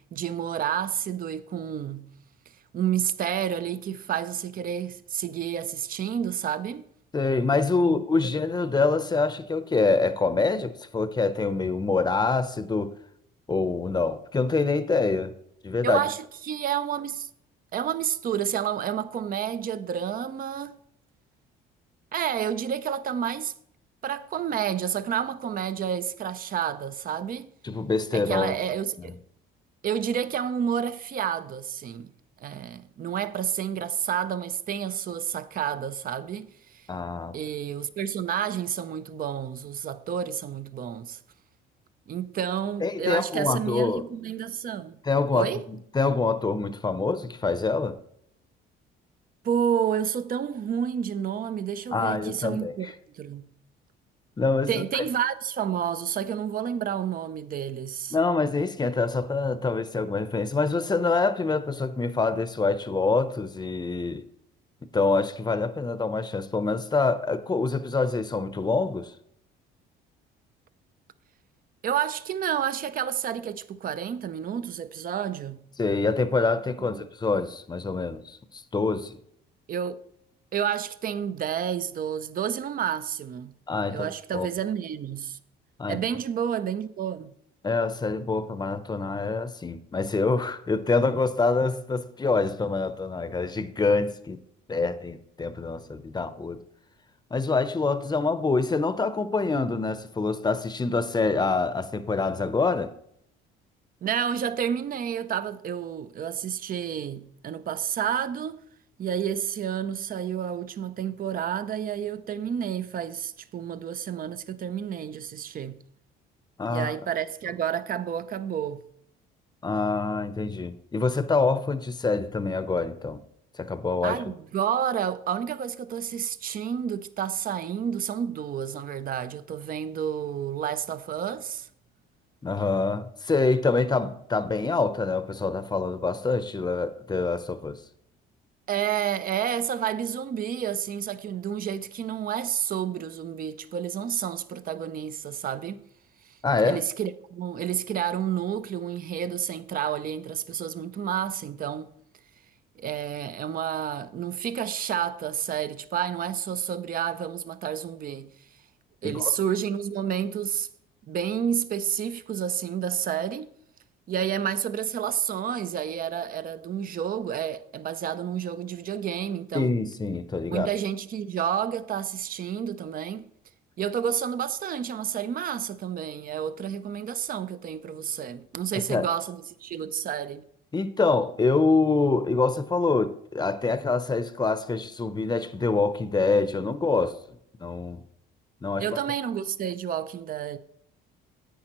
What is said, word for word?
de humor ácido e com um mistério ali que faz você querer seguir assistindo, sabe? Sei, mas o, o gênero dela, você acha que é o quê? É, é comédia? Você falou que é, tem o meio humor ácido ou não? Porque eu não tenho nem ideia, de Eu verdade. acho que é uma, mis- é uma mistura, assim, ela é uma comédia, drama. É, eu diria que ela tá mais pra comédia, só que não é uma comédia escrachada, sabe? Tipo É que ela besterol. é, eu, Né? eu diria que é um humor afiado, assim. É, não é pra ser engraçada, mas tem as suas sacadas, sabe? Ah, E os personagens são muito bons, os atores são muito bons. Então, tem, eu tem acho que algum essa é a minha ator, recomendação. tem algum ator, Oi? tem algum ator muito famoso que faz ela? Pô, eu sou tão ruim de nome, deixa eu ver Ah, aqui eu se eu também. encontro. Não, mas Tem, tudo tem bem. vários famosos, só que eu não vou lembrar o nome deles. Não, mas nem esquenta, é só para talvez ter alguma referência. Mas você não é a primeira pessoa que me fala desse White Lotus e então acho que vale a pena dar uma chance. Pelo menos tá. Os episódios aí são muito longos? Eu acho que não, acho que aquela série que é tipo quarenta minutos o episódio. Sei, e a temporada tem quantos episódios? Mais ou menos? Uns doze? Eu, eu acho que tem dez, doze, doze no máximo. Ah, Eu então tá acho que talvez é bom. menos. Ah, É bem então. de boa, é bem de boa. É, a série boa pra maratonar é assim. Mas eu, eu tendo a gostar das, das piores pra maratonar, aquelas gigantes que perdem tempo da nossa vida a rodo. Mas o White Lotus é uma boa. E você não tá acompanhando, né? Você falou que você tá assistindo a série, a- as temporadas agora? Não, eu já terminei. Eu tava, eu, eu assisti ano passado, e aí esse ano saiu a última temporada, e aí eu terminei. Faz tipo uma, duas semanas que eu terminei de assistir. E aí Ah, parece que agora acabou, acabou. ah, entendi. E você tá órfã de série também agora, então. Você acabou a White Lotus. Agora, a única coisa que eu tô assistindo que tá saindo são duas, na verdade. Eu tô vendo Last of Us. Aham. Sei, também tá, tá bem alta, né? O pessoal tá falando bastante de La- The Last of Us. É, é essa vibe zumbi, assim, só que de um jeito que não é sobre o zumbi. Tipo, eles não são os protagonistas, sabe? Ah, Eles é? criaram, eles criaram um núcleo, um enredo central ali entre as pessoas muito massa. Então, é, é uma. Não fica chata a série, tipo, ai, não é só sobre, ah, vamos matar zumbi. Eles Igual. surgem nos momentos bem específicos, assim, da série. E aí é mais sobre as relações, e aí era, era de um jogo, é, é baseado num jogo de videogame, então Sim, sim, tô muita ligado. gente que joga tá assistindo também. E eu tô gostando bastante, é uma série massa também. É outra recomendação que eu tenho pra você. Não sei se você gosta desse estilo de série. Então, eu, igual você falou, até aquelas séries clássicas de zumbi, né? Tipo The Walking Dead, eu não gosto. Não, não acho Eu bacana. também não gostei de Walking Dead.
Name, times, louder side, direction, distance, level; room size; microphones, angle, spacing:
voice 1, 0.0-2.1 2.7-6.8 7.8-8.0 15.8-17.3 17.7-20.8 22.1-23.5 24.0-27.5 28.1-29.2 29.8-32.1 32.4-36.9 37.3-41.2 42.1-45.0 45.3-45.6 49.4-53.5 54.7-58.2 71.8-75.6 76.8-77.1 79.7-80.0 80.5-83.5 83.9-85.4 85.9-87.3 104.0-108.6 109.0-115.8 116.7-118.9 124.0-131.7 138.7-145.8 146.6-151.9 152.8-158.3 159.0-160.7 161.1-163.5 164.1-169.8 170.5-173.3 173.8-180.4 188.8-190.6, right 9 dB, 45° right, 0.6 m, -30 dB
voice 2, 7.1-12.9 13.5-15.3 15.6-16.0 27.6-28.6 29.0-29.1 36.9-37.4 42.8-44.0 45.0-45.5 45.9-48.0 51.9-52.9 54.4-55.0 58.1-64.2 64.9-69.1 75.8-79.2 83.7-84.1 84.3-84.5 85.8-86.0 87.6-94.4 94.7-96.6 97.3-102.9 116.6-116.9 119.6-123.2 123.6-124.2 132.4-137.8 146.4-146.8 159.0-159.3 169.5-170.7 178.7-179.1 180.7-187.2 187.6-188.0 188.6-189.0, left 3 dB, 20° left, 0.8 m, -26 dB
10.0 x 8.5 x 3.0 m
supercardioid pair, 85°, 21 cm